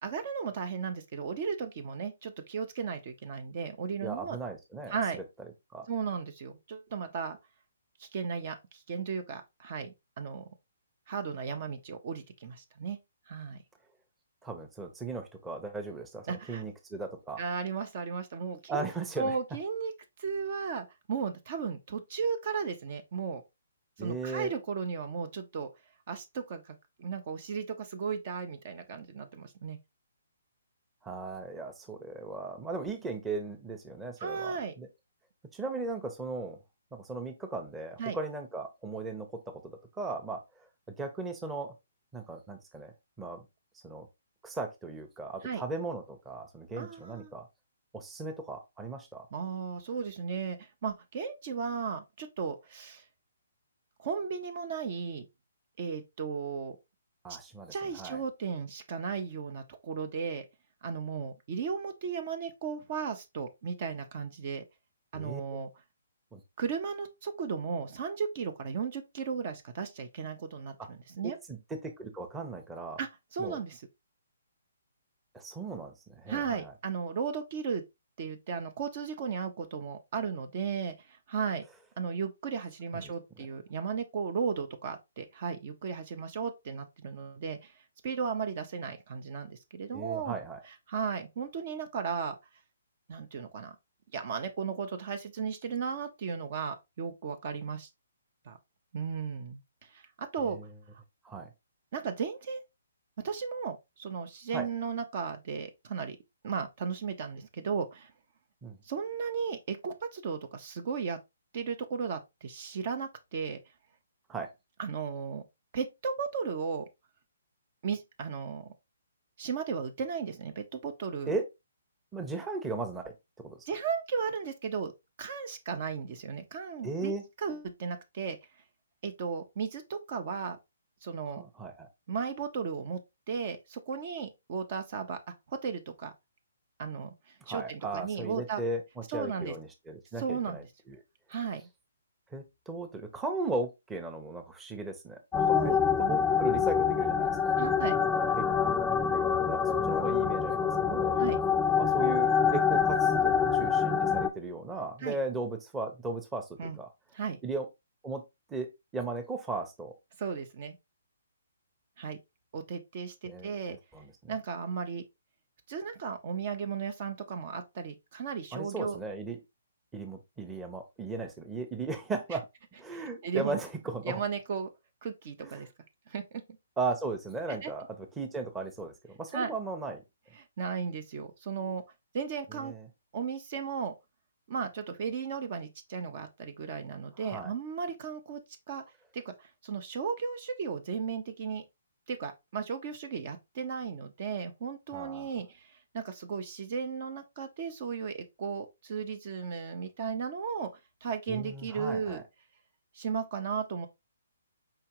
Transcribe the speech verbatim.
上がるのも大変なんですけど、降りる時もね、ちょっと気をつけないといけないんで、降りいや、るのも危ないですよね、はい、滑ったりとか。そうなんですよ。ちょっとまた、危険なや危険というか、はい、あの、ハードな山道を降りてきましたね。はい。多分その次の日とか大丈夫でした？その筋肉痛だとか。あ、ありましたありました。もうきあんりますよね。もう筋肉痛は、もう多分途中からですね、もう、その帰るええ。頃にはもうちょっと足とかが、なんかお尻とかすごい痛いみたいな感じになってましたね。はい、いや、それは、ま、でもいい経験ですよね、それは。はい。で、ちなみになんかその、なんかそのみっかかんで、はい。他になんか思い出に残ったことだとか、まあ、逆にその、なんか、なんですかね、まあ、その草木というか、あとはい。食べ物とか、そのあ現地の何あ。かおすすめとかありました？ああ、そうですね。ま、現地はちょっとコンビニもない、えっと、ちあ、っ島ですね、ちゃいはい。商店しかないようなところで、あの、もう、西表山猫ファーストみたいな感じで、あええ。の、うん。車の速度もさんじゅっキロからよんじゅっキロぐらいしか出しちゃいけないことになってるあ、んですね。いつ出てくるか分かんないから、あ、そうなんもうです。あ、そうなんですね。へえ、はい。はいはい。あの、ロードキルって言って、あの、交通事故に遭うこともあるので、はい。あの、ゆっくり走りそうましょうっていですね。う山猫ロードとかあって、はい、ゆっくり走りましょうってなってるので、スピードはあまり出せない感じなんですけれどええ、はも、いはい。はい、ほんとにだから、なんていうのかな、山猫のこと大切にしてるなっていうのがよく分かりました。うん。あえとえ、はい。なんか全然、私もその自はい。然の中でかなり、まあ、楽しめたんですけど、うん。そんなにエコ活動とかすごいやってるところだって知らなくて、はい。あの、ペットボトルを、みあの、島では売ってないんですね。ペットボトルえ？ま、自販機がまずないってことです自販か？機はあるんですけど、缶しかないんですよね。缶ええ！でしか売ってなくて、えっと、水とかは、その、ははいはい。マイボトルを持って、そこにウォーターサーバーあ、ホテルとか、あの、商はい、店とかああ、それ入れにウォーターて持ち歩くそうなんです。ようにしてしなきゃいけそうなんですよ。ないっていう。はい。ペットボトル、缶はオッケーなのもなんか不思議ですね。なんかペットボトルリサイクルできるじゃないですか。はい。結構、なんかそっちの方がいいイメージありますけど、はい。ま、そういうエコ活動を中心にされてるような、はい。で、動物ファ動物ファーストとうん、いうか、はい。西表山猫ファースト。そうですね。はい、を徹底してええ、て、そうなんですね。なんかあんまり、普通なんかお土産物屋さんとかもあったり、かなりあり商業そうですね。いりいりも入山言えないですけど、いえ入山山猫の山猫クッキーとかですか？ああ、そうですよね。なんか、あとキーチェーンとかありそうですけど、ま、そういうはい。のもあんまない。ないんですよ。その、全然かんええ。お店も、まあ、ちょっとフェリー乗り場にちっちゃいのがあったりぐらいなので、はい。あんまり観光地化っていうか、その商業主義を全面的にっていうか、ま、商業主義やってないので、本当ああ。になんかすごい自然の中でそういうエコツーリズムみたいなのを体験でうーん、きるはいはい。島かなと思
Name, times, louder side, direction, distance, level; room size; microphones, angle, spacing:
voice 1, 0.0-4.4 4.9-5.2 5.9-7.4 8.0-10.5 11.1-13.0 13.3-13.6 16.3-16.6 17.4-18.9 19.2-19.9 20.2-23.4 24.0-25.7 26.1-29.8 34.2-34.7 38.0-38.2 45.4-45.6 46.8-47.3 49.3-53.0 54.0-55.3 55.8-56.8 57.7-60.4 60.8-64.6 65.1-65.7 66.6-71.4 73.0-73.8 76.3-77.8 78.2-81.6 82.0-87.7 88.0-90.4 90.7-92.3 93.1-93.8 94.1-97.9 98.5-98.6 98.9-99.6 99.9-100.6 101.9-102.6 103.2-106.2 106.4-108.1 108.8-111.2 111.5-113.6 114.8-115.4 115.7-116.9 117.8-118.7 119.4-121.4 123.7-124.9 125.2-127.1 127.4-128.4 129.0-130.6 131.0-131.4 132.1-133.0 133.3-135.2 135.5-136.1 136.8-138.6 139.1-139.5 140.2-140.7 141.3-141.6 145.5-145.8 147.6-148.0 151.2-151.4 155.0-155.2 156.6-156.8 157.1-157.4 160.2-160.7 162.0-162.2 162.5-163.8 164.3-165.0 165.7-169.0 172.9-173.6 174.0-174.7 175.0-175.7 176.1-176.4 177.6-177.7 179.3-179.5 180.4-181.8 182.1-182.7 183.1-183.9 184.5-188.4 188.7-188.8 189.1-191.6 192.1-200.7 201.0-202.2 202.9-203.9, right 6 dB, 45° right, 0.8 m, -35 dB
voice 2, 4.0-5.2 5.7-5.9 14.4-17.4 18.7-19.3 24.0-24.5 31.0-34.9 35.5-36.6 36.9-40.7 41.0-41.7 42.1-43.4 43.8-44.1 44.4-47.5 47.9-49.3 57.2-58.2 65.1-65.4 66.3-66.4 70.8-70.9 71.2-73.0 73.4-73.6 75.3-76.7 82.9-83.1 83.4-83.5 89.9-90.6 100.5-100.7 101.2-101.5 104.5-104.7 108.6-108.8 114.3-114.5 121.3-121.4 122.1-123.1 123.4-123.7 126.8-127.2 131.4-131.9 137.4-141.0 142.3-147.5 148.4-148.5 149.1-151.2 151.7-156.9 157.4-157.7 158.0-158.2 158.5-159.9 163.2-164.3 168.5-169.4 169.9-172.4 172.8-174.2 175.4-175.6 176.8-177.9 178.2-180.0 182.5-182.9 187.1-187.5 194.9-195.3 201.3-202.2, right 3 dB, 10° right, 0.9 m, -37 dB
sound 1, 145.3-154.3, left 7 dB, 10° left, 0.5 m, -26 dB
4.9 x 3.3 x 3.0 m
hypercardioid pair, 140°, 0 cm